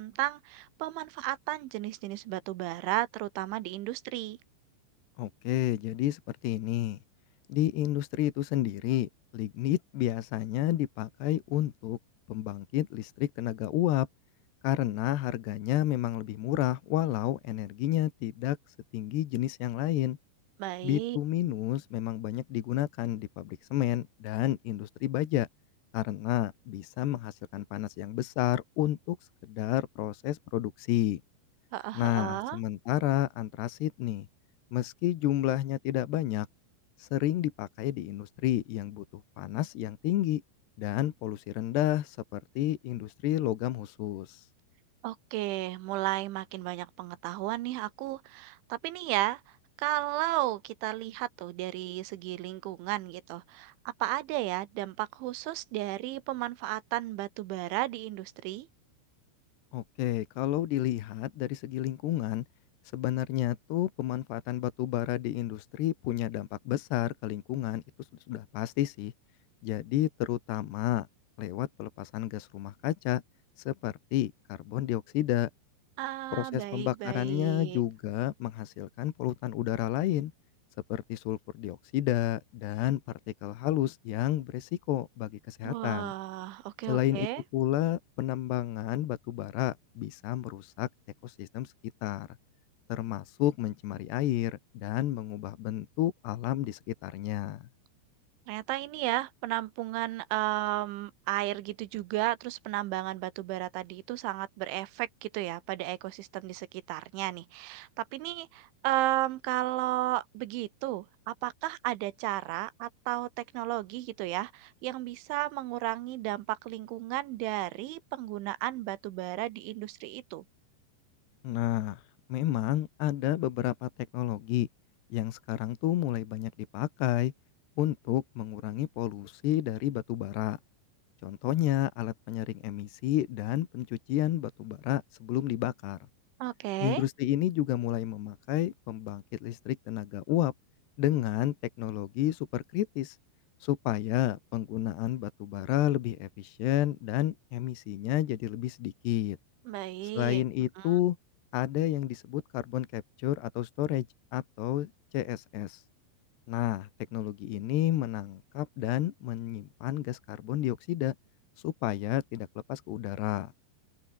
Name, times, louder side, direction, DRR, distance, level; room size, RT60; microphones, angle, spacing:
voice 1, 0.0-4.4 20.6-21.2 31.7-32.6 45.0-49.4 49.8-58.7 76.0-77.8 85.6-87.4 98.5-113.3 113.5-120.5 136.4-137.0 149.7-150.4 150.8-150.9, right 17 dB, 90° right, 3.5 m, -33 dB
voice 2, 5.2-7.0 7.5-12.0 12.3-14.1 14.6-18.6 18.9-20.2 20.8-25.5 25.9-29.2 29.4-31.2 32.0-34.3 34.7-36.5 37.0-40.4 40.8-44.4 59.7-62.5 62.9-67.8 68.3-69.1 69.6-71.1 71.4-73.2 73.7-75.5 76.3-80.3 80.9-83.0 83.4-86.1 86.9-90.9 91.2-91.7 92.0-92.3 92.9-97.6 121.4-122.0 122.3-124.7 125.1-127.3 127.8-130.6 131.2-136.0 136.8-140.5 141.0-143.2 143.6-149.4 150.2-151.2 151.5-154.1 154.3-155.8 156.5-161.2 161.6-163.5, left 14 dB, 70° left, 3.4 m, -30 dB
open air
omnidirectional pair, 5.3 m